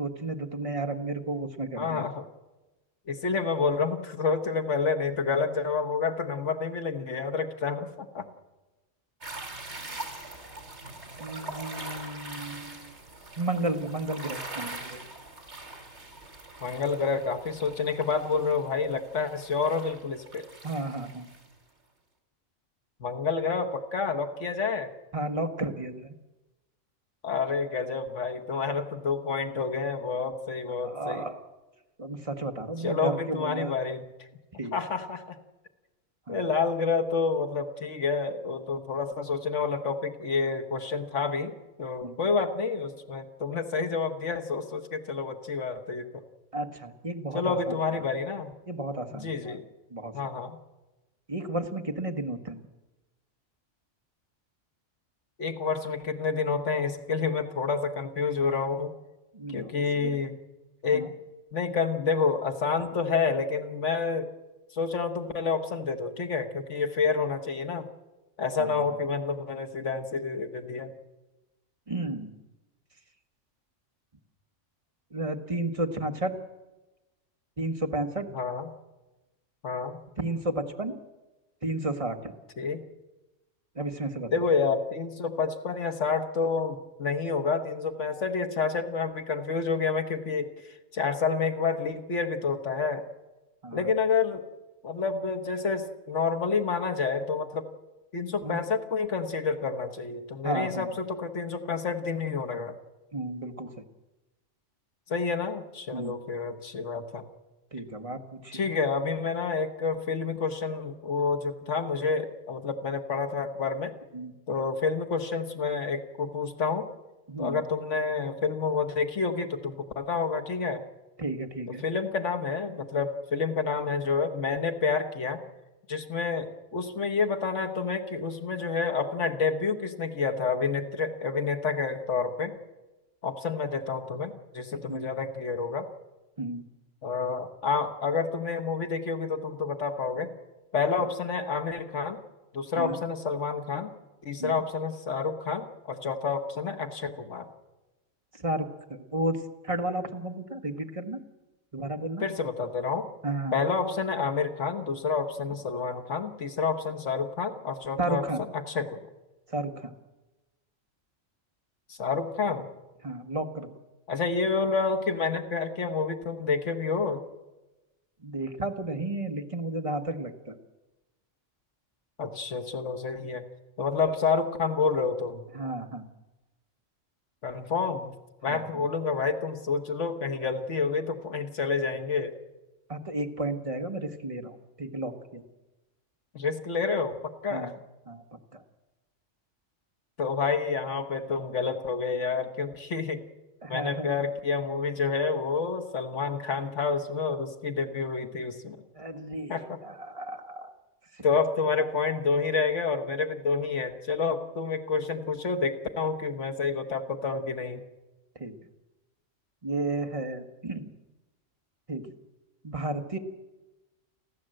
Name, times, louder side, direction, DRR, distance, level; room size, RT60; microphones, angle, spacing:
voice 1, 0.0-2.0 9.8-9.9 11.2-12.9 13.4-15.0 20.6-21.3 25.1-26.1 30.8-31.4 32.0-33.7 34.6-34.7 36.3-36.4 42.0-42.2 46.5-47.7 48.7-49.6 49.9-50.4 51.3-52.6 59.3-60.3 60.9-61.1 68.6-68.8 71.9-72.3 75.1-76.3 77.6-78.3 80.2-81.0 81.6-82.3 83.7-84.3 93.6-93.9 98.4-98.6 100.4-100.9 103.1-103.7 105.9-106.2 107.7-108.7 114.1-114.3 117.3-117.6 121.2-121.8 134.9-135.1 136.4-136.6 142.8-143.0 144.4-144.6 148.3-151.2 151.7-152.2 153.2-153.6 158.0-158.4 159.5-159.9 163.0-163.8 168.2-170.6 175.5-176.1 178.5-178.6 182.9-185.4 187.5-187.7 188.1-188.6 193.6-194.2 198.9-200.7 201.1-201.2 208.3-208.6 209.6-210.9 211.9-212.1 212.6-213.2, right 2 dB, 30° right, 5 dB, 1.3 m, -33 dB
voice 2, 1.8-2.2 3.1-8.3 16.6-20.4 23.0-24.9 27.2-31.2 32.8-34.1 34.7-35.4 36.3-46.2 47.3-48.5 49.2-49.6 50.1-50.6 55.4-58.9 59.5-60.4 60.8-61.1 61.5-64.3 64.7-67.9 68.4-70.9 78.3-78.7 79.6-80.0 82.6-82.8 84.3-93.1 93.7-94.4 94.8-97.7 98.1-102.7 105.1-107.2 108.5-113.9 114.5-116.9 117.4-120.8 121.8-125.4 125.9-132.6 133.2-135.9 137.0-140.3 140.7-142.2 142.5-143.9 144.2-147.5 152.2-153.1 153.5-158.3 158.7-159.0 161.9-162.7 164.1-167.2 172.2-173.4 173.8-175.5 177.4-178.1 178.4-182.3 186.3-187.1 187.4-187.7 190.2-193.2 193.7-198.8 199.5-199.8 201.2-207.8, left 5 dB, 70° left, 5 dB, 1.6 m, -29 dB
sound 1, 9.2-21.5, right 2 dB, 60° right, 3.5 m, -43 dB
30.0 x 11.5 x 7.7 m, 1.1 s
omnidirectional pair, 1.3 m